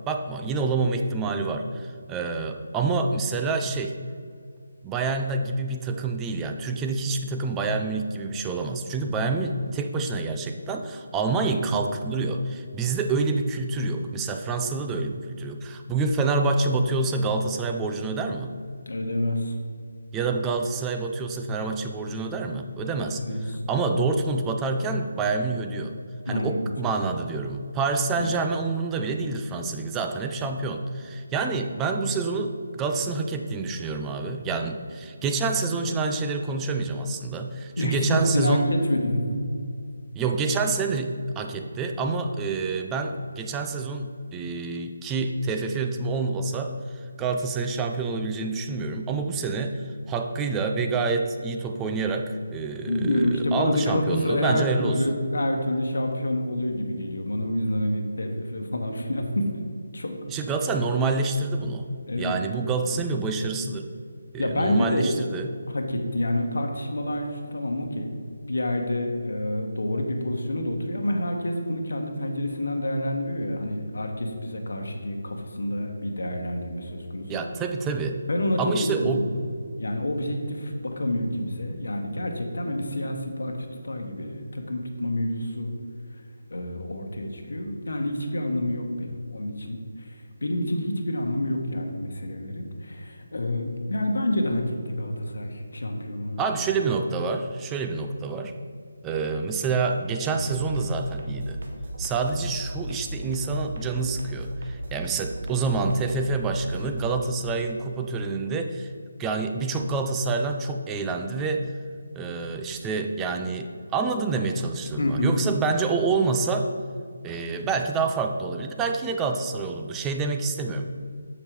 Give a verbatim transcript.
Bakma yine olamama ihtimali var. Ee, ama mesela şey Bayern'da gibi bir takım değil yani. Türkiye'deki hiçbir takım Bayern Münih gibi bir şey olamaz. Çünkü Bayern Münih tek başına gerçekten Almanya'yı kalkındırıyor. Bizde öyle bir kültür yok. Mesela Fransa'da da öyle bir kültür yok. Bugün Fenerbahçe batıyorsa Galatasaray borcunu öder mi? Ödemez. Ya da Galatasaray batıyorsa Fenerbahçe borcunu öder mi? Ödemez. Ödemez. Ama Dortmund batarken Bayern Münih ödüyor. Hani o Evet. manada diyorum. Paris Saint-Germain umurunda bile değildir Fransa Ligi. Zaten hep şampiyon. Yani ben bu sezonu Galatasaray'ın hak ettiğini düşünüyorum abi. Yani geçen sezon için aynı şeyleri konuşamayacağım aslında. Çünkü İlk geçen sezonu ben hak sezon etmedim. yok geçen sene de hak etti ama e, ben geçen sezon e, ki T F F yönetimi olmasa Galatasaray'ın şampiyon olabileceğini düşünmüyorum. Ama bu sene hakkıyla ve gayet iyi top oynayarak İyi e, aldı takım şampiyonluğu. Bence Galatasaray hayırlı her olsun. türlü her türlü şampiyon olur gibi geliyor bana. O yüzden hani T F F falan filan çok. İşte Galatasaray normalleştirdi bunu. Evet. Yani bu Galatasaray'ın bir başarısıdır. Ya E, bence de normalleştirdi. hak etti. Yani bu tartışmalar tamam okey bir yerde e, doğru bir pozisyona da oturuyor ama herkes bunu kendi penceresinden değerlendiriyor. Yani herkes bize karşı bir kafasında bir değerlendirme söz konusu. Ya tabii tabii. Ben ona Ama işte o katılmıyorum. Yani objektif bakamıyor kimse. Yani gerçekten böyle siyasi parti tutar gibi takım tutma mevzusu e, ortaya çıkıyor. Yani hiçbir anlamı yok benim onun için. Benim için hiçbir anlamı yok yani bu meselelerin. E, Yani bence de hak etti Galatasaray şampiyonluğunu. abi şöyle bir nokta var. Şöyle bir nokta var. Ee, mesela geçen sezon da zaten iyiydi. Sadece şu işte insanın canını sıkıyor. Yani mesela o zaman T F F Başkanı Galatasaray'ın kupa töreninde yani birçok Galatasaraylılar çok eğlendi ve e, işte yani anladın demeye Hı çalıştığımı. hı. Yoksa bence o olmasa e, belki daha farklı olabilirdi. Belki yine Galatasaray olurdu. Şey demek istemiyorum.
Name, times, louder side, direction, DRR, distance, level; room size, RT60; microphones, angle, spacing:
voice 1, 0.1-4.0 4.8-18.5 20.1-23.2 23.7-25.9 26.3-38.7 40.2-54.9 60.3-61.8 62.2-63.9 64.3-65.5 77.3-78.2 78.6-79.2 96.4-98.5 99.0-101.6 102.0-108.9 109.2-111.7 112.2-116.7 117.2-120.9, right 3 dB, 10° right, 6 dB, 0.4 m, -27 dB
voice 2, 18.9-19.5 23.0-23.4 26.2-26.7 28.1-28.3 37.8-39.2 52.9-59.5 59.9-60.2 62.1-62.4 64.4-65.1 65.7-68.1 68.5-77.4 78.3-79.2 79.8-83.6 83.8-85.7 86.5-96.4 115.0-115.4, left 1 dB, 85° left, 3 dB, 1.2 m, -28 dB
sound 1, 100.3-107.2, right 1 dB, 60° right, 1.2 m, -36 dB
7.2 x 5.1 x 4.6 m, 2.2 s
figure-of-eight pair, 165°, 0 cm